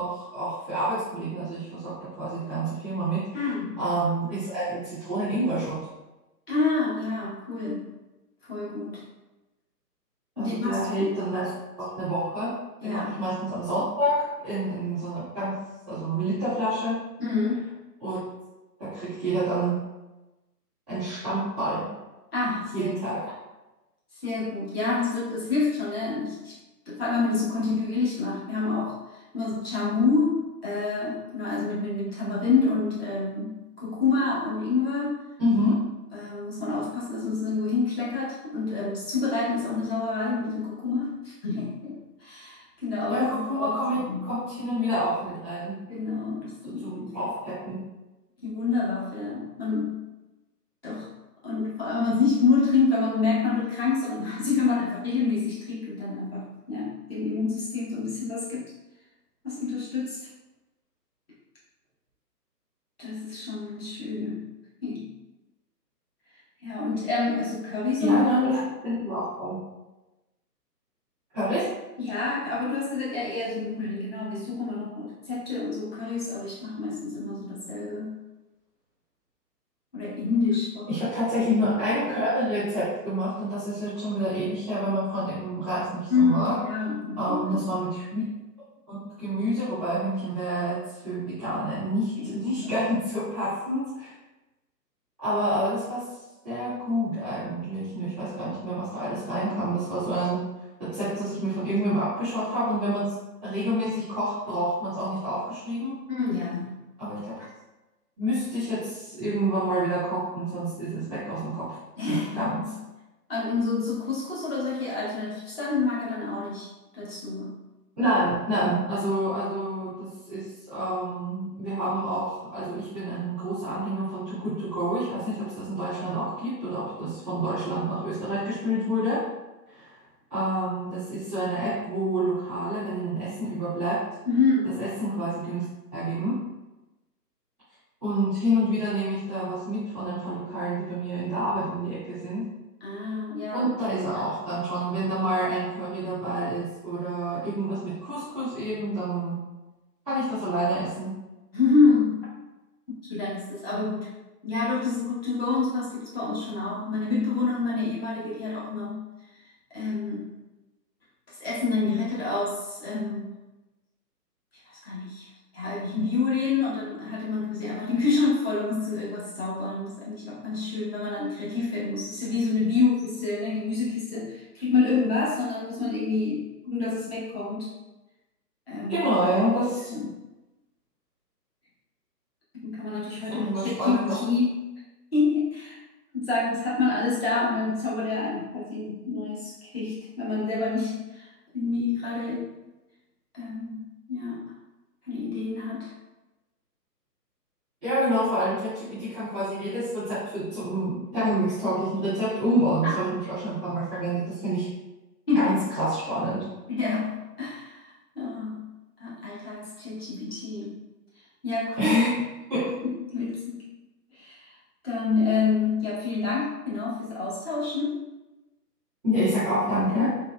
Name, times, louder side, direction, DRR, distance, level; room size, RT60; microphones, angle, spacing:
voice 1, 0.0-3.5 3.8-5.8 10.4-11.5 11.8-15.6 15.9-17.0 18.0-18.2 18.8-19.8 20.9-21.9 22.7-23.3 35.4-35.8 43.1-45.8 46.6-47.8 68.0-68.6 68.8-69.6 71.3-71.7 80.9-86.6 87.2-88.2 88.9-94.1 95.2-96.1 96.4-100.4 100.8-103.1 103.4-106.0 107.0-107.4 108.2-111.8 112.1-112.6 118.0-129.2 129.7-129.9 130.3-134.0 134.8-135.6 135.9-136.4 138.0-142.4 143.5-149.4 150.1-151.1 178.9-179.9 183.3-184.2 197.8-204.7 205.3-206.4 211.8-212.2 212.5-212.7 219.0-220.1, right 1 dB, 5° right, -16 dB, 0.8 m, -28 dB
voice 2, 3.3-3.8 6.5-7.9 8.5-9.0 10.4-11.1 12.8-13.1 17.2-17.8 22.3-22.9 24.2-26.5 26.9-35.2 36.1-43.8 44.1-44.3 45.9-47.1 48.4-50.0 50.8-51.1 51.4-58.7 59.4-60.3 63.0-64.4 64.8-65.1 66.6-68.2 72.0-78.2 79.9-81.0 86.1-87.6 92.1-92.8 98.1-98.3 106.1-106.7 112.0-112.7 113.3-116.7 116.9-117.5 134.3-134.8 142.8-143.7 151.5-152.3 153.1-154.1 154.4-159.0 159.7-160.3 161.3-163.3 164.6-165.3 165.5-177.7 178.7-179.1 179.9-180.2 182.6-184.6 185.1-185.8 186.1-191.3 191.5-192.5 193.3-194.4 195.1-195.9 202.8-203.0 205.3-205.5 206.7-208.7 209.0-210.7 211.4-211.9 212.8-213.7 214.1-214.5 214.8-218.0, left 4 dB, 35° left, -7 dB, 1.2 m, -27 dB
3.9 x 3.3 x 2.3 m, 1.0 s
figure-of-eight pair, 145°, 50 cm